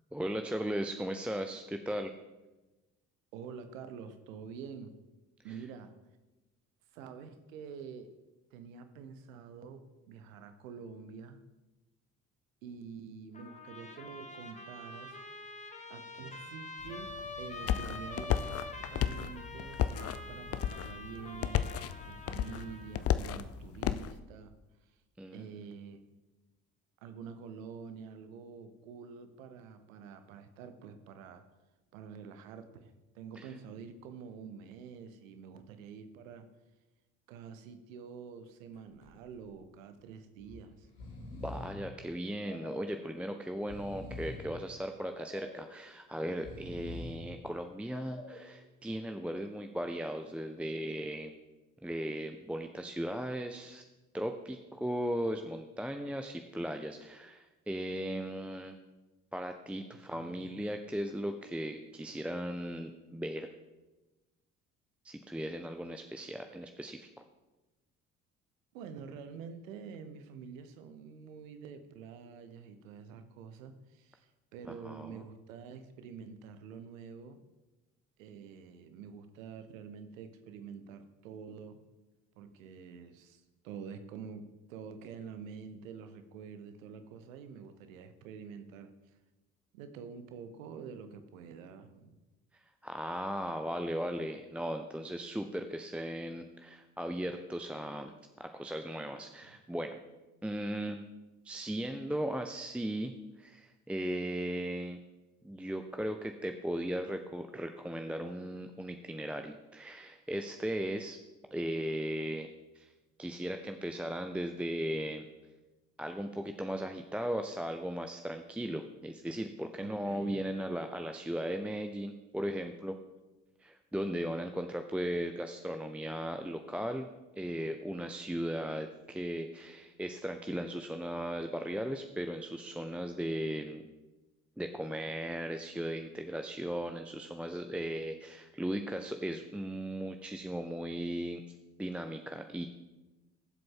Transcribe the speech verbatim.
Hola Charles, ¿cómo estás? ¿Qué tal? Hola Carlos, ¿todo bien? Mira, sabes que tenía pensado viajar a Colombia y me gustaría que me contaras a qué sitios eh, podría ir fácilmente allá para pasarla bien con familia, como turista, Mm, eh, alguna colonia, algo cool para, para, para estar, pues para, para relajarte. Tengo pensado ir como un mes y me gustaría ir para cada sitio semanal o cada tres días. vaya, qué bien. Oye, primero, qué bueno que, que vas a estar por acá cerca. A ver, eh, Colombia tiene lugares muy variados, desde eh, bonitas ciudades, trópicos, montañas y playas. Em, para ti, tu familia, ¿qué es lo que quisieran ver si tuviesen algo en especial, en específico? Bueno, realmente mi familia son muy de playas y todas esas cosas, pero me Ajá. gusta experimentar lo nuevo. Eh, me gusta realmente experimentar todo, porque es- todo es como, todo queda en la mente, los recuerdos y toda la cosa, y me gustaría experimentar de todo un poco de lo que pueda. Ah, vale, vale. No, entonces súper que estén abiertos a, a cosas nuevas. Bueno, mm, siendo así, eh, yo creo que te podía reco- recomendar un, un itinerario. Este es, eh, quisiera que empezaran desde algo un poquito más agitado hasta algo más tranquilo. Es decir, ¿por qué Ok, no vienen a la, a la ciudad de Medellín, por ejemplo, donde van a encontrar pues gastronomía local, eh, una ciudad que es tranquila en sus zonas barriales, pero en sus zonas de, de comercio, de integración, en sus zonas eh, lúdicas es muchísimo, muy dinámica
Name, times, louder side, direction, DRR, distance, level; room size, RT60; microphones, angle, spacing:
voice 1, 0.1-2.1 25.2-25.5 33.4-33.5 41.3-51.3 51.8-53.8 54.1-58.8 59.3-63.5 65.0-67.1 74.8-75.2 92.8-98.1 98.4-100.0 100.4-101.0 101.4-105.0 105.4-111.2 111.5-112.9 113.2-115.3 116.0-123.0 123.6-127.1 127.3-133.8 134.6-141.4 141.8-142.7, equal, 5° right, 6 dB, 0.6 m, -37 dB
voice 2, 3.3-5.0 5.4-5.9 6.9-8.2 8.5-11.4 12.6-15.5 15.9-24.5 25.3-26.0 27.0-31.4 31.9-36.5 37.3-40.9 60.1-60.5 68.7-77.4 78.2-81.8 82.4-88.9 89.7-92.2 99.5-99.6 119.8-120.4, right 6 dB, 70° right, 9 dB, 1.1 m, -47 dB
Trumpet, 13.3-23.0, left 2 dB, 15° left, 1.5 m, -46 dB
sound 1, 16.8-24.1, left 10 dB, 35° left, 0.6 m, -34 dB
Breathing, 38.7-39.1 39.4-39.5 40.4-40.6 40.8-41.8 42.4-43.1 43.5-44.5 45.1-45.8 46.3-47.3 47.9-48.5, left 2 dB, 80° left, 2.9 m, -45 dB
18.0 x 7.7 x 3.8 m, 1.1 s
figure-of-eight pair, 50°, 42 cm